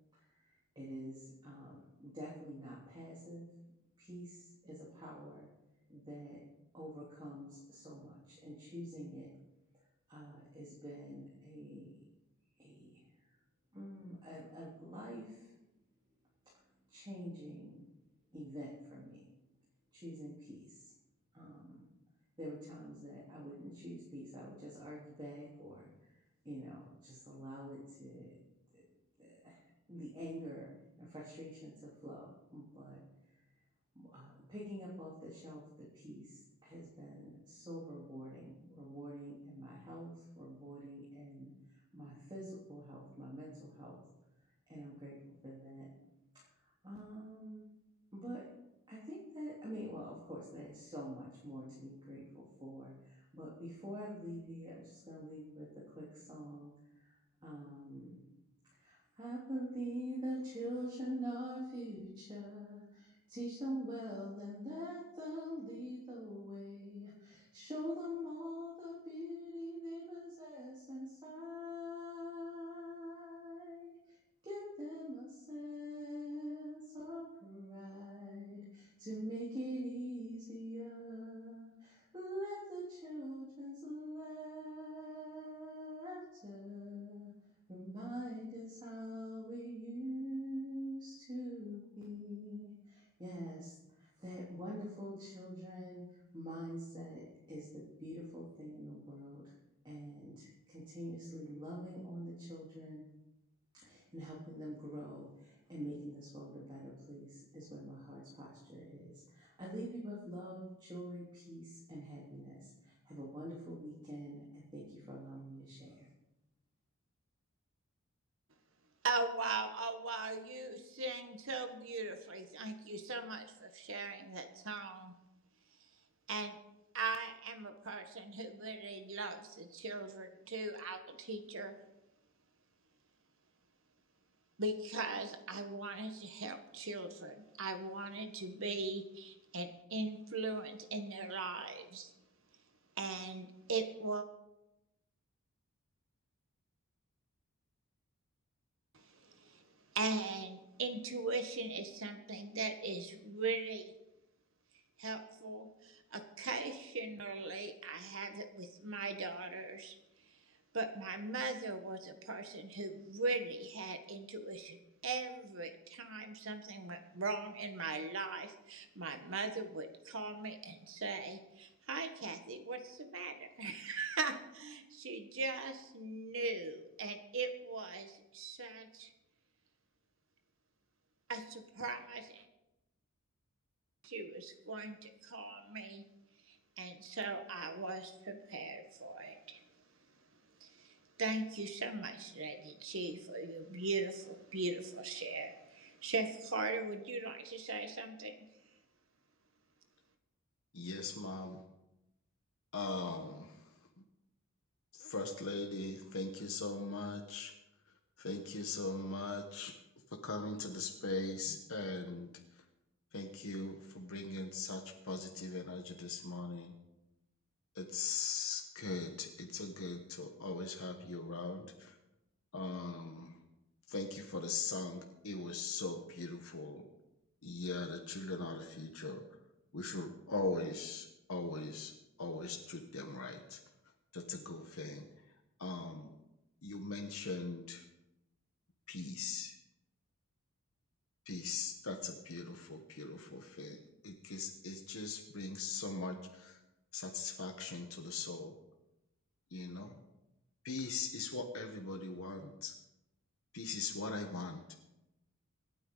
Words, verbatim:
It is um, definitely not passive. Peace is a power that overcomes so much, and choosing it uh, has been a a, mm, a, a life changing event for me. Choosing peace. Um, there were times that I wouldn't choose peace. I would just argue back, or you know, just allow it to the, the anger and frustration to flow. But uh, picking up off the shelf the peace has been so rewarding, rewarding in my health, rewarding in my physical health, my mental health, and I'm grateful for that. Um, but I think that, I mean, well, of course, there's so much more to be grateful for. But before I leave you, I'm just going to leave you with a quick song. Um, I believe the children are future. Teach them well and let them lead the way. Show them all the beauty they possess inside. Give them a sense of pride to make it easier. Let the children's laughter remind us how we used to be. Yes, that wonderful children mindset is the beautiful thing in the world, and continuously loving on the children and helping them grow and making this world a better place is where my heart's posture is. I leave you with love, joy, peace, and happiness. Have a wonderful weekend, and thank you for allowing me to share. Oh, wow. Oh, wow. You sing so beautifully. Thank you so much for sharing that song. And I am a person who really loves the children too. I'm a teacher because I wanted to help children. I wanted to be an influence in their lives. And it was And intuition is something that is really helpful. Occasionally, I have it with my daughters, but my mother was a person who really had intuition. Every time something went wrong in my life, my mother would call me and say, "Hi, Kathy, what's the matter?" She just knew, and it was such a surprise. She was going to call me, and so I was prepared for it. Thank you so much, Lady Chi, for your beautiful, beautiful share. Chef Carter, would you like to say something? Yes, Mom. Um, First Lady, thank you so much. Thank you so much for coming to the space, and thank you for bringing such positive energy this morning. It's good. It's so good to always have you around. Um, thank you for the song. It was so beautiful. Yeah, the children are the future. We should always, always, always treat them right. That's a good thing. Um, you mentioned peace. Peace. That's a beautiful, beautiful thing. It gives, it just brings so much satisfaction to the soul. You know, peace is what everybody wants. Peace is what I want.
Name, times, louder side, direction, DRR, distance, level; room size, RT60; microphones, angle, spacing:
voice 1, 0.2-3.4 4.0-5.5 5.9-6.4 6.7-9.3 10.1-11.9 12.6-13.4 13.7-15.5 16.9-17.8 18.3-19.2 19.9-20.9 21.3-21.9 22.4-26.2 26.4-28.4 28.7-28.8 29.2-29.6 29.9-30.7 31.0-32.2 32.5-33.0 33.9-41.5 41.9-44.0 44.7-45.2 45.4-45.9 46.8-47.7 48.1-48.4 48.9-58.2 58.7-87.3 87.7-99.5 99.8-103.0 103.8-116.1, equal, 20° right, -6 dB, 3.5 m, -46 dB
voice 2, 119.0-125.1 126.3-126.6 126.9-131.8 134.6-142.1 143.0-144.2 148.9-149.7 149.9-153.9 155.0-160.0 160.3-160.4 160.7-179.1 181.3-182.5 184.0-186.0 186.5-189.6 190.6-198.5, right 3 dB, 65° right, 8 dB, 1.4 m, -40 dB
voice 3, 200.7-201.6 202.7-203.9 204.9-207.5 207.9-209.8 210.1-212.6 213.1-216.7 217.7-222.0 222.5-223.4 223.9-226.9 227.4-229.2 229.7-231.9 232.2-233.6 234.1-235.3 235.6-236.1 236.6-237.8 238.9-239.5 241.2-246.6 246.9-248.5 249.5-250.0 250.6-252.7 253.5-254.8, left 3 dB, 75° left, 3 dB, 1.2 m, -41 dB
26.0 x 9.2 x 4.0 m, 0.93 s
head